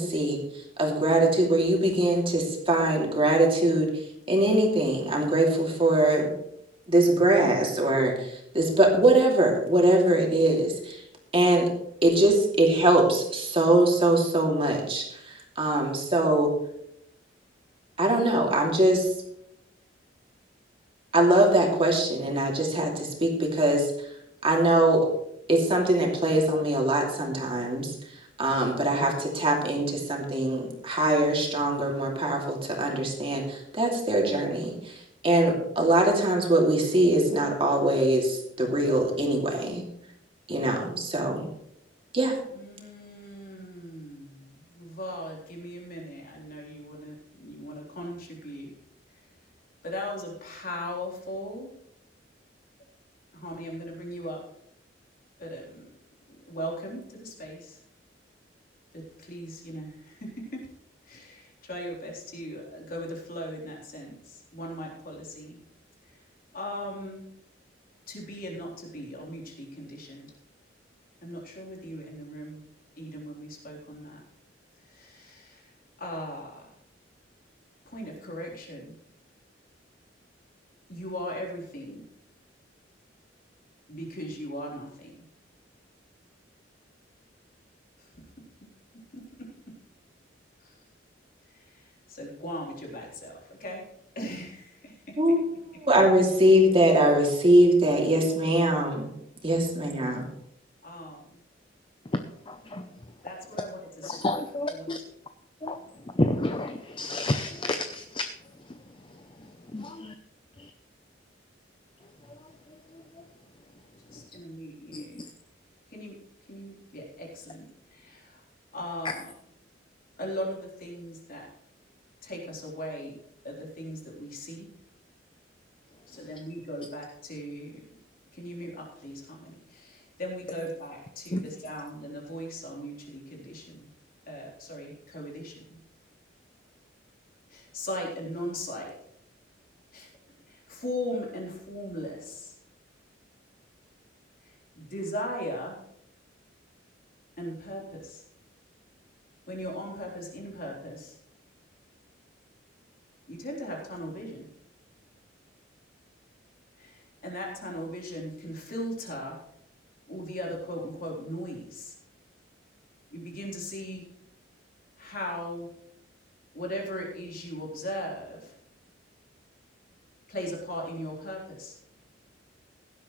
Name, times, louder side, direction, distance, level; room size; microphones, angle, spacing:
voice 1, 0.0-6.3 6.9-11.0 11.3-11.7 12.0-16.5 18.0-19.1 21.1-24.1 24.4-25.1 25.5-39.8 40.5-41.5 42.1-42.3 95.2-99.1 99.4-100.3, right 1 dB, 30° right, 2.7 m, -23 dB
voice 2, 42.5-48.7 49.8-51.7 53.3-54.5 55.4-55.9 56.3-57.8 58.9-60.7 61.0-65.6 66.1-66.2 66.5-67.2 68.1-70.3 71.2-72.6 73.0-74.2 74.8-75.7 76.0-76.7 77.8-79.0 80.9-82.1 83.9-85.2 88.0-88.1 88.9-89.7 90.6-90.7 91.5-93.9 94.2-95.2 99.5-99.7 100.8-101.4 103.2-104.2 104.7-104.9 109.3-109.9 114.1-115.1 115.9-116.2 116.5-117.6 117.9-118.4 118.7-119.3 120.2-121.5 122.2-123.2 123.4-124.7 126.1-127.8 128.3-133.9 134.3-135.8 137.5-138.9 139.9-140.1 140.5-142.5 144.4-145.8 147.4-148.2 149.5-151.1 153.3-154.5 156.8-159.4 160.1-161.9 163.1-164.1 165.0-165.7 166.5-168.5 170.3-171.7, equal, 50° left, 3.9 m, -38 dB
voice 3, 102.1-102.9 104.1-105.0 105.6-105.8 106.1-108.3 108.7-108.8 109.7-110.1 110.6-110.7 112.9-113.0 114.9-115.2 119.0-119.2 131.3-131.5, left 1 dB, 25° left, 0.7 m, -30 dB
16.5 x 11.5 x 3.2 m
head